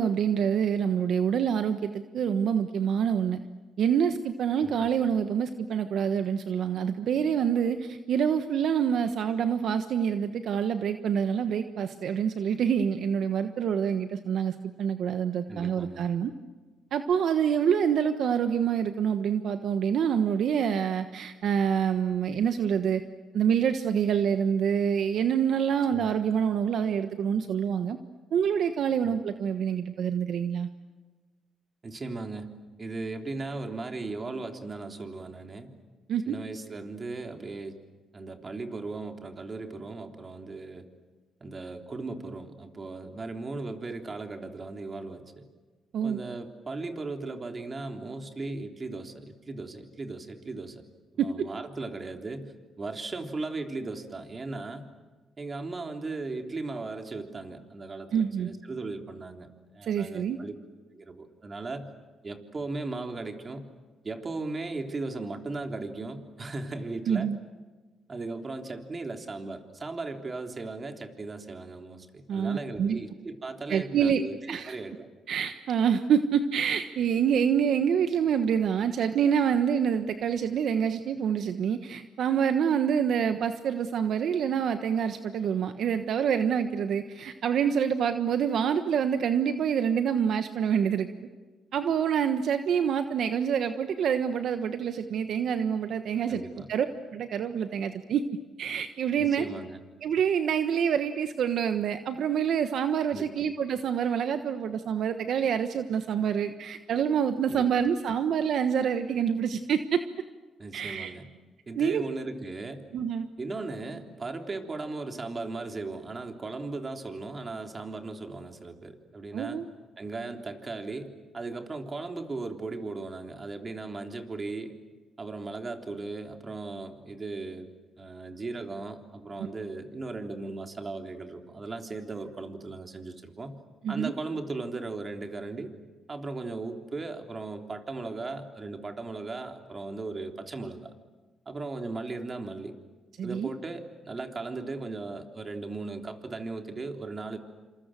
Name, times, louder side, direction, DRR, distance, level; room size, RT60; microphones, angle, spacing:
voice 1, 0.0-3.4 3.8-16.3 16.9-23.0 23.3-28.0 28.3-30.7 36.1-36.3 45.9-46.2 51.2-51.5 58.1-58.5 59.8-60.4 67.1-67.4 72.3-73.0 73.7-74.2 74.5-74.7 75.3-91.1 91.7-96.9 97.1-98.2 98.6-99.5 100.0-110.0 110.7-111.1 111.7-112.0 112.9-113.3 119.3-119.6 129.4-129.5 133.8-134.1 143.2-143.5, right 8 dB, 70° right, 9 dB, 1.3 m, -26 dB
voice 2, 15.5-16.1 25.9-26.2 29.0-29.2 31.8-32.5 32.8-35.7 36.3-37.8 38.1-40.9 41.4-45.5 46.0-50.8 51.1-54.9 55.4-59.5 59.7-60.6 60.9-61.9 62.2-63.7 64.0-67.3 68.1-75.1 96.3-96.7 99.2-99.8 103.1-103.3 107.5-107.7 110.6-111.3 111.7-112.8 113.4-119.6 120.0-124.7 125.2-133.6 133.9-135.7 136.1-140.9 141.5-142.8 143.2-147.4, right 3 dB, 30° right, 5 dB, 3.5 m, -37 dB
28.0 x 27.0 x 7.7 m, 1.3 s
cardioid pair, 90°, 0 cm